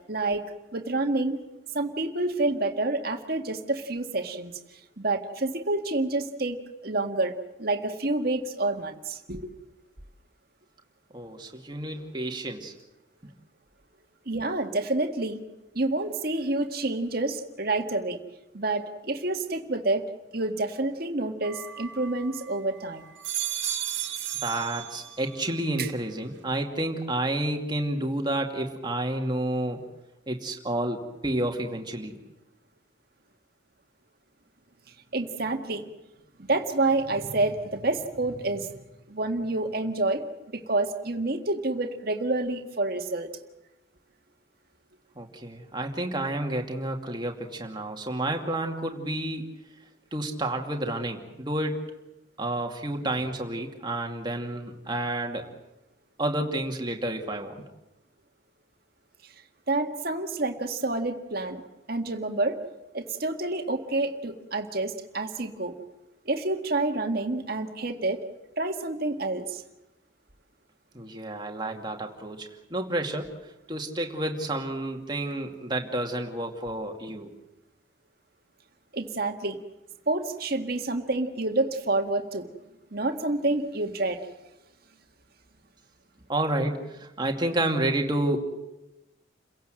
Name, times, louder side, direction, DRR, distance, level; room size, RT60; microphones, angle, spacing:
voice 1, 0.1-1.4 1.7-7.3 7.6-9.5 14.3-15.4 15.7-18.2 18.5-20.1 20.3-23.1 25.8-25.9 35.1-35.9 36.4-38.8 39.1-40.2 40.5-43.3 59.7-61.6 61.9-62.6 62.9-65.8 66.3-68.2 68.6-69.6 78.9-79.6 80.1-82.5 82.9-84.3, right 2 dB, 50° right, 5 dB, 1.9 m, -28 dB
voice 2, 11.1-12.7 24.4-29.8 30.3-32.2 45.2-49.6 50.1-51.8 52.4-55.5 56.2-57.6 70.9-73.3 73.7-77.3 86.3-88.4, right 1 dB, 25° right, 3 dB, 2.4 m, -30 dB
sound 1, 21.4-22.6 23.0-25.4 25.8-26.4, right 10 dB, 70° right, 2.2 m, -34 dB
29.5 x 17.0 x 7.8 m, 0.96 s
head